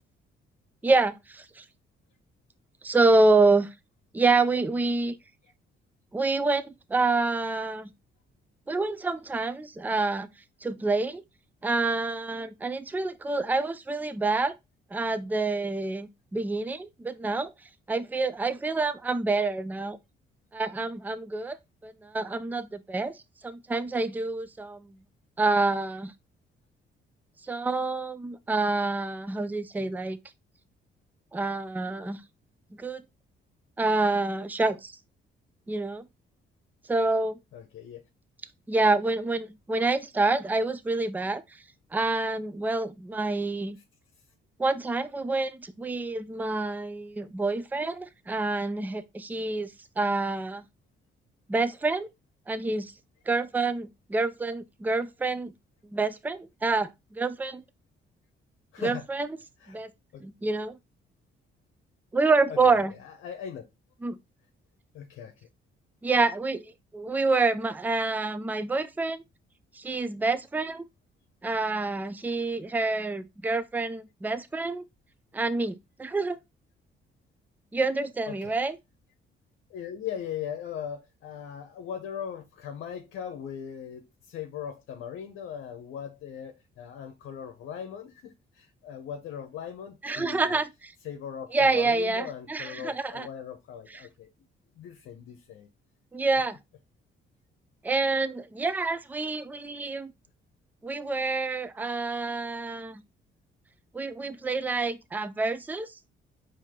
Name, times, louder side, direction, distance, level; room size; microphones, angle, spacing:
voice 1, 0.8-1.6 2.8-3.7 4.1-5.2 6.1-7.9 8.7-10.3 10.6-11.2 11.6-14.6 14.9-17.5 17.9-20.0 20.5-24.9 25.4-26.1 27.5-30.2 31.3-32.2 32.7-33.0 33.8-35.0 35.7-36.1 36.9-37.4 38.7-41.4 41.9-43.8 44.6-50.7 51.5-52.1 52.5-52.9 53.3-55.5 55.8-57.6 58.8-59.3 59.7-59.9 60.2-60.8 62.1-62.9 64.0-64.2 66.0-69.2 69.7-70.9 71.4-74.8 75.3-76.4 77.7-78.8 90.0-90.7 91.5-93.3 93.9-94.0 96.1-96.6 97.8-100.1 100.8-103.0 103.9-105.9, right 3 dB, 10° right, 0.4 m, -27 dB
voice 2, 37.5-38.0 58.7-59.1 59.6-59.8 60.1-60.2 62.5-63.7 64.9-65.4 78.2-78.5 79.7-90.6 91.0-94.3 94.7-95.7, left 8 dB, 80° left, 0.8 m, -39 dB
4.6 x 2.7 x 3.6 m
cardioid pair, 90°, 20 cm